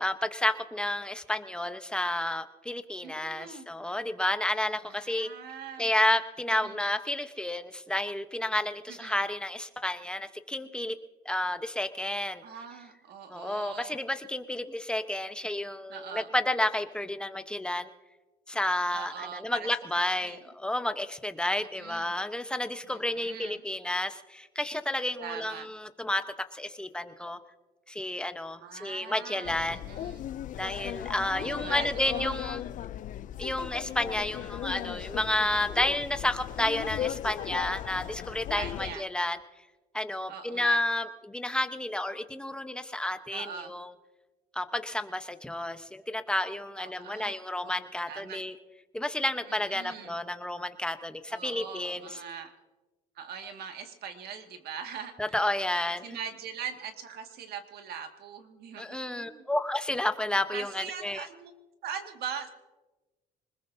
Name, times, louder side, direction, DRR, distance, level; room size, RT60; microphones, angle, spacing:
voice 1, 0.0-5.3 5.8-11.0 11.2-12.4 13.3-17.9 18.5-26.2 26.5-27.4 27.9-29.8 30.6-32.6 33.4-39.4 39.9-43.9 44.5-48.5 48.9-52.2 55.2-56.0 58.8-61.2, left 1 dB, 5° left, 8 dB, 1.0 m, -31 dB
voice 2, 3.0-3.7 4.8-5.9 6.6-6.8 8.9-9.2 12.4-14.0 15.9-16.3 18.9-19.7 20.0-20.4 21.8-22.1 22.9-23.6 25.2-25.7 28.6-30.3 31.3-32.4 34.7-35.1 38.5-39.1 40.3-40.8 43.3-43.7 46.8-47.3 47.6-47.8 48.1-48.4 49.5-50.2 51.3-52.5 53.2-55.4 56.0-59.4 60.5-61.5 61.8-62.5, right 7 dB, 70° right, 5 dB, 2.0 m, -42 dB
sound 1, 29.4-39.0, left 11 dB, 50° left, 0.5 m, -37 dB
25.0 x 20.5 x 2.8 m, 1.2 s
cardioid pair, 110°, 17 cm